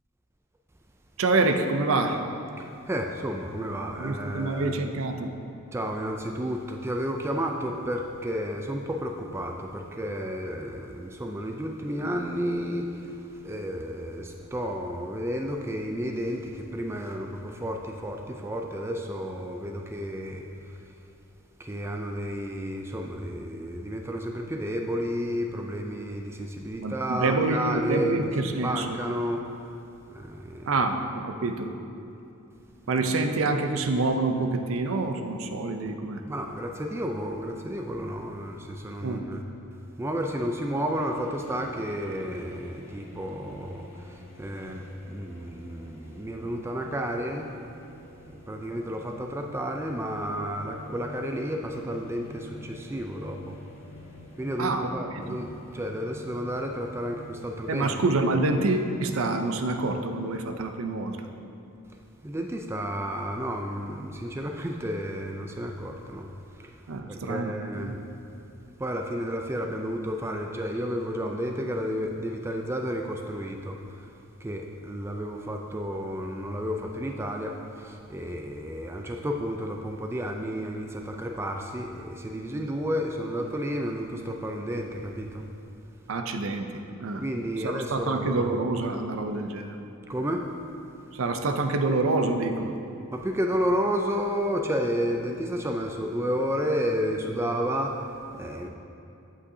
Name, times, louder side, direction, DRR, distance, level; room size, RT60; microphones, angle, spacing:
voice 1, 1.2-2.2 4.0-5.3 26.8-29.0 30.7-31.7 32.9-36.2 39.0-39.2 54.6-55.4 57.7-61.3 66.9-68.0 86.1-86.7 87.0-87.2 87.6-89.8 91.1-92.7, right 3 dB, 65° right, 6 dB, 0.5 m, -27 dB
voice 2, 2.6-4.7 5.7-20.8 21.6-28.3 28.6-29.4 30.1-30.7 36.3-39.4 40.0-47.5 48.3-53.6 54.4-58.0 62.2-66.3 66.5-66.8 67.1-68.0 68.8-74.1 74.4-85.4 87.2-88.5 90.1-90.5 93.1-98.7, equal, 10° right, 2 dB, 0.3 m, -31 dB
sound 1, 40.9-59.3, left 1 dB, 75° left, 1.2 m, -48 dB
8.4 x 8.1 x 2.7 m, 2.8 s
head